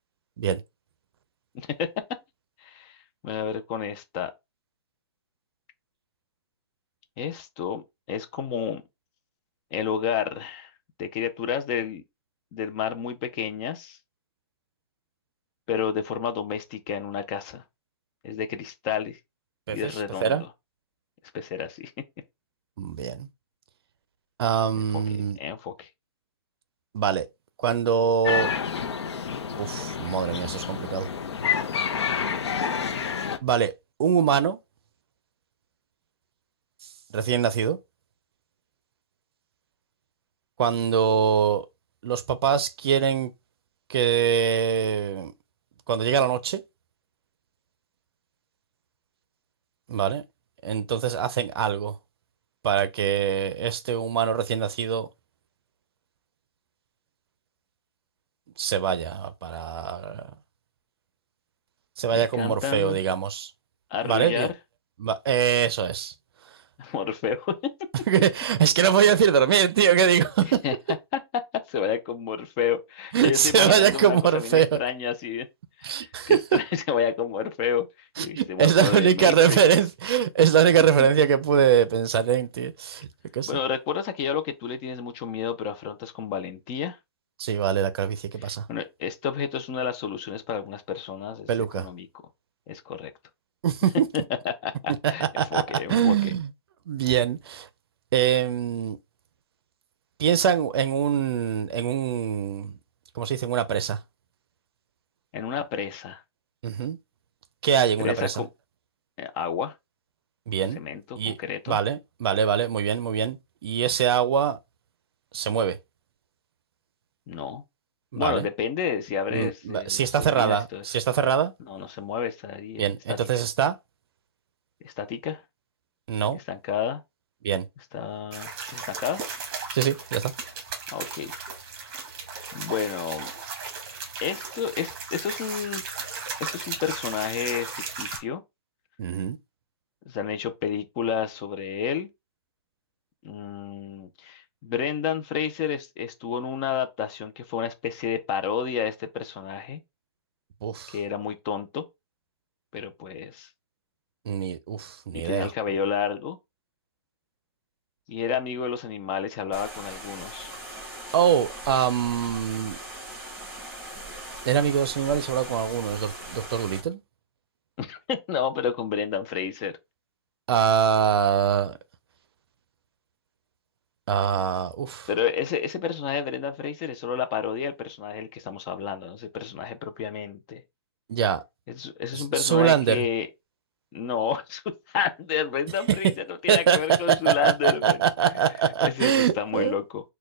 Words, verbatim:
Bien. Voy a ver con esta. Esto es como el hogar de criaturas del, del mar muy pequeñas, pero de forma doméstica en una casa. Es de cristal y y es ¿Peces? ¿Pecera? redondo. Es pecera así. Bien. Enfoque, Am, enfoque. vale. Cuando... Uf, madre mía, esto es complicado. Vale. Un humano recién nacido, cuando los papás quieren que... Cuando llega la noche, ¿vale? Entonces hacen algo para que este humano recién nacido se vaya para... Se vaya con Morfeo, Intentan digamos. ¿Vale? Di- arrullar va- Eso es. a Morfeo. Es que no podía decir dormir, tío, ¿qué digo? Se vaya con Morfeo. Yo estoy Se vaya imaginándome con una cosa bien Morfeo. extraña así. Que extraño se vaya con Morfeo. Y este Es la Morfeo del única Matrix. referencia, es la única referencia que pude pensar en, tío. Yo qué sé. Bueno, recuerdas aquello a lo que tú le tienes mucho miedo, pero afrontas con valentía. Sí, vale, la calvicie, ¿qué pasa? Bueno, este objeto es una de las soluciones para algunas personas, es Peluca. económico, es correcto. Enfoque, enfoque. Bien. Em, piensa en en un, en un, ¿cómo se dice? En una presa. En una presa, Ujú. ¿Qué hay en una presa presa? con eh, agua, Bien. cemento, Y concreto. vale, vale, vale, muy bien, muy bien. Y ese agua se mueve. No. Bueno, Vale. depende de si Mm, abres va- Si las está turbinas y cerrada, todo si eso. está cerrada, No, no se mueve, está ahí bien. Entonces estática. está, Estática, no, estancada, bien. está estancada. Sí, sí, ya está. Ok. Bueno, esto es, esto es un, esto es un personaje ficticio. Ujú. Se han hecho películas sobre él. Mm, Brendan Fraser es- estuvo en una adaptación que fue una especie de parodia de este personaje, que Uf, era muy tonto, pero pues, ni, uf, ni y tenía el idea. cabello largo, y era amigo de los animales y hablaba con algunos. Oh, am, era amigo de los animales y hablaba con algunos. Doc- Doctor Dolittle. No, pero con Brendan Fraser. Ah, ah, uf. Pero ese, ese personaje de Brendan Fraser es solo la parodia del personaje del que estamos hablando, no es el personaje propiamente. Ya. Es- ese es un personaje Zoolander. que... No, Zoolander, Brendan Fraser no tiene nada que ver con Zoolander, men. Ese, ese está muy loco.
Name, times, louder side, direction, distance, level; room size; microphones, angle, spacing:
voice 1, 1.5-1.9 2.6-3.0 3.2-4.3 7.2-7.8 8.1-8.8 9.7-10.7 11.0-12.0 12.5-14.0 15.7-17.6 18.2-19.2 19.7-20.5 21.3-21.9 24.9-25.0 25.4-25.9 62.1-63.0 63.9-64.5 66.8-67.7 70.4-70.8 71.1-75.5 75.8-79.6 83.5-87.0 88.4-92.1 92.7-93.1 94.4-96.3 105.3-106.2 108.0-108.5 109.2-109.7 110.7-111.8 117.3-117.6 118.2-120.8 121.6-123.2 124.8-125.4 126.3-127.0 127.9-129.2 130.9-131.3 132.5-133.3 134.2-135.8 136.4-138.4 140.1-142.1 143.2-149.8 150.9-151.8 152.7-153.5 155.1-156.4 158.1-160.5 167.8-169.7 175.1-180.6 181.7-183.3 183.9-188.0 188.8-190.0, left 7 dB, 25° left, 0.4 m, -30 dB
voice 2, 22.8-23.3 24.4-25.4 26.9-27.3 27.6-28.5 29.5-31.1 33.4-33.7 34.0-34.6 37.1-37.8 40.6-41.6 42.0-43.3 43.9-45.3 45.9-46.6 49.9-50.2 50.6-51.9 52.6-55.1 58.6-60.3 62.0-63.5 64.0-64.5 65.0-66.1 68.1-70.6 73.1-74.8 75.8-76.6 78.2-83.1 83.3-83.5 87.4-88.6 91.5-91.9 93.6-94.1 94.9-95.0 95.4-95.6 95.9-96.5 96.9-97.7 98.1-99.0 100.2-102.8 103.2-104.0 106.6-107.0 107.6-108.3 110.5-110.8 111.2-111.3 111.7-113.4 113.6-114.6 115.3-115.8 118.1-118.5 119.3-121.5 122.8-123.8 126.1-126.4 127.4-127.6 129.7-130.3 139.0-139.4 150.6-151.0 154.3-155.5 161.1-162.8 164.5-167.0 170.5-171.7 174.1-175.1 181.1-181.4 182.1-183.0 186.5-189.7, right 8 dB, 65° right, 0.5 m, -23 dB
sound 1, 28.2-33.4, left 7 dB, 85° left, 0.6 m, -28 dB
sound 2, 128.3-138.2, right 5 dB, 30° right, 1.1 m, -36 dB
sound 3, 159.5-166.8, right 1 dB, 15° right, 1.3 m, -40 dB
4.2 x 2.2 x 3.2 m
hypercardioid pair, 145°, 14 cm